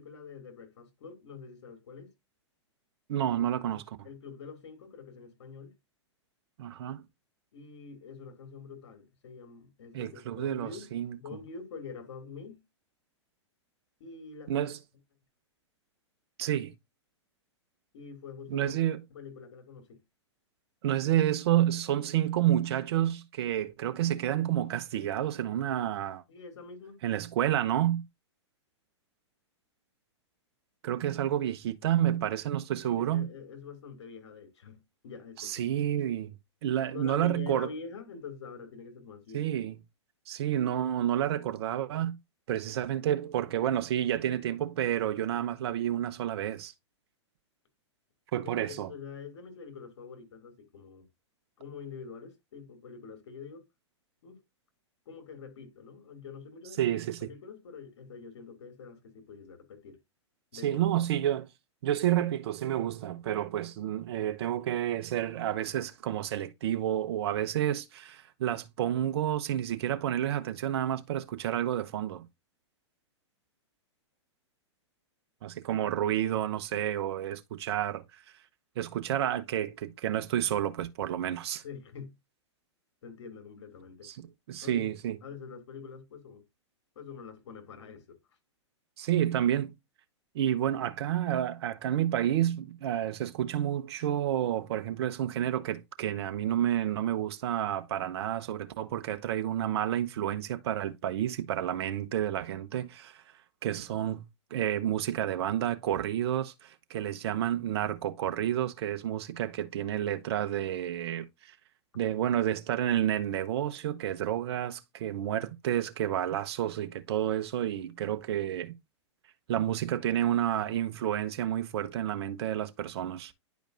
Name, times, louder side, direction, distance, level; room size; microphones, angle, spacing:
voice 1, 0.0-2.1 3.7-5.7 7.5-10.9 11.2-12.6 14.0-14.7 17.9-18.7 19.1-20.0 26.3-27.0 32.8-35.7 36.9-39.5 48.4-51.1 51.6-53.6 54.2-54.4 55.1-60.0 60.5-60.9 81.6-82.1 83.0-84.1 84.6-84.9 85.2-86.5 87.0-88.2, left 5 dB, 65° left, 2.6 m, -45 dB
voice 2, 3.1-4.0 6.6-7.0 9.9-11.2 14.5-14.8 16.4-16.7 18.5-19.0 20.8-26.2 27.0-28.0 30.8-33.3 35.4-36.3 36.6-37.7 39.3-39.8 40.3-42.2 42.5-46.7 48.3-48.9 56.8-57.3 60.6-61.5 61.8-72.2 75.4-78.0 78.8-81.6 84.0-85.2 89.0-89.7 90.3-103.2 103.6-111.5 111.9-118.7 119.5-123.3, right 11 dB, 60° right, 1.0 m, -30 dB
10.5 x 5.1 x 2.5 m
hypercardioid pair, 115°, 15 cm